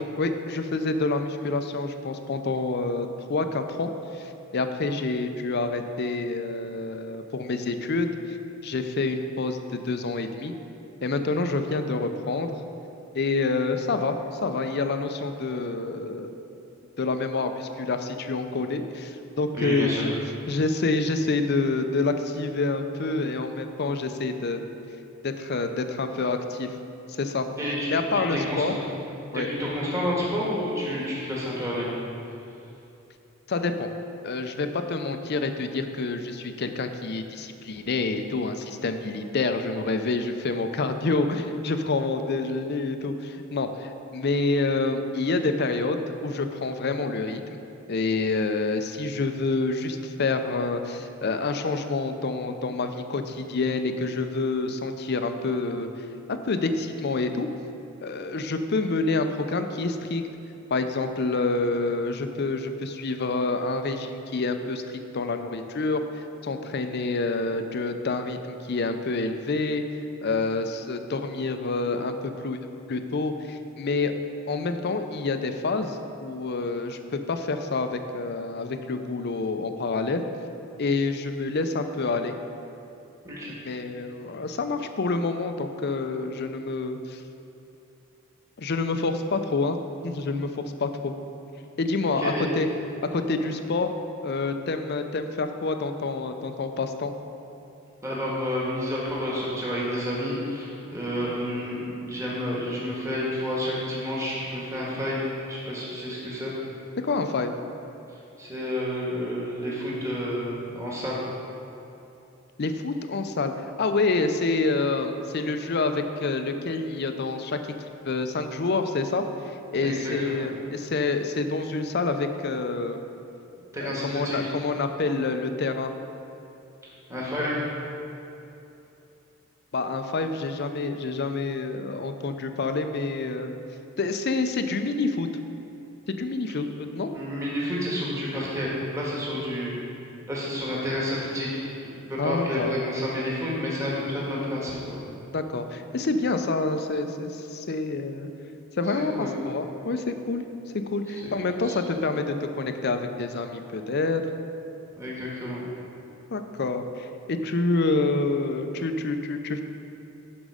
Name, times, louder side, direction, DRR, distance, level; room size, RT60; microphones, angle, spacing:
voice 1, 0.2-8.1 8.6-10.5 11.0-12.6 13.1-16.4 17.0-20.1 20.5-24.6 25.2-26.7 27.1-27.5 27.9-28.7 29.3-29.5 33.5-33.9 34.2-47.6 47.9-55.9 56.3-57.5 58.0-60.2 60.7-69.8 70.2-72.6 72.9-74.1 74.5-80.2 80.8-82.3 83.6-87.2 88.6-89.8 90.0-91.1 91.8-92.7 93.1-93.9 94.2-97.1 101.2-101.3 107.0-107.5 112.6-117.6 118.0-123.0 123.8-125.9 129.7-133.5 134.0-135.3 136.1-137.1 142.2-142.7 145.3-148.3 148.8-150.4 150.7-154.2 156.3-159.6, left 3 dB, 50° left, 8 dB, 0.5 m, -27 dB
voice 2, 19.5-20.0 27.6-28.6 29.3-31.9 83.2-83.5 92.0-92.4 93.4-93.5 98.0-106.5 108.1-111.2 119.8-120.5 123.7-124.4 127.1-127.6 137.1-139.8 140.3-141.6 142.1-145.0 148.9-149.3 151.2-151.3 151.6-151.7 155.0-155.6, left 1 dB, 15° right, -6 dB, 1.7 m, -30 dB
11.5 x 5.3 x 4.9 m, 2.9 s
head